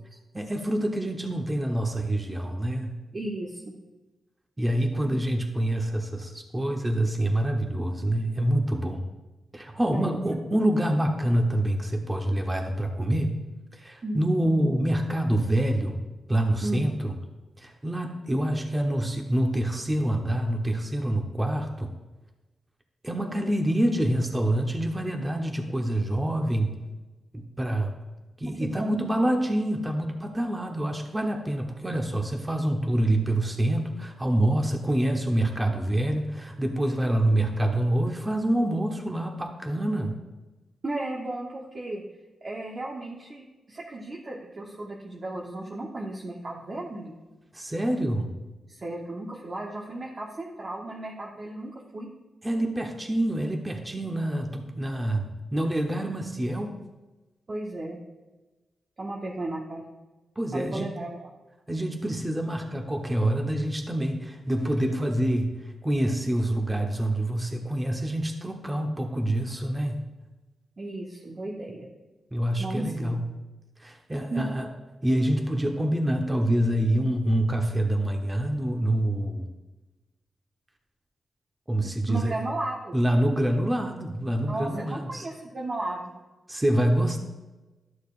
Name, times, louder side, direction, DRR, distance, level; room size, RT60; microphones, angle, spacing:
voice 1, 0.3-3.0 4.6-9.0 9.5-13.4 13.7-16.0 16.3-17.1 17.6-21.9 23.0-26.7 27.3-27.9 28.4-40.2 47.5-48.3 52.4-56.7 60.4-60.9 61.7-70.0 72.3-73.2 73.8-74.7 75.0-79.5 81.7-82.3 82.9-85.2 86.5-87.2, right 1 dB, 20° right, 2 dB, 1.0 m, -26 dB
voice 2, 3.1-3.6 9.9-10.3 14.0-14.2 16.6-16.8 28.6-29.1 40.8-42.0 42.4-47.1 48.7-52.1 57.5-58.0 59.0-59.8 60.5-61.3 70.8-71.9 72.6-73.2 74.3-74.6 81.8-83.0 84.4-86.1, right 2 dB, 45° right, -2 dB, 1.1 m, -34 dB
12.0 x 6.4 x 2.5 m, 1.1 s
cardioid pair, 65°, 0 cm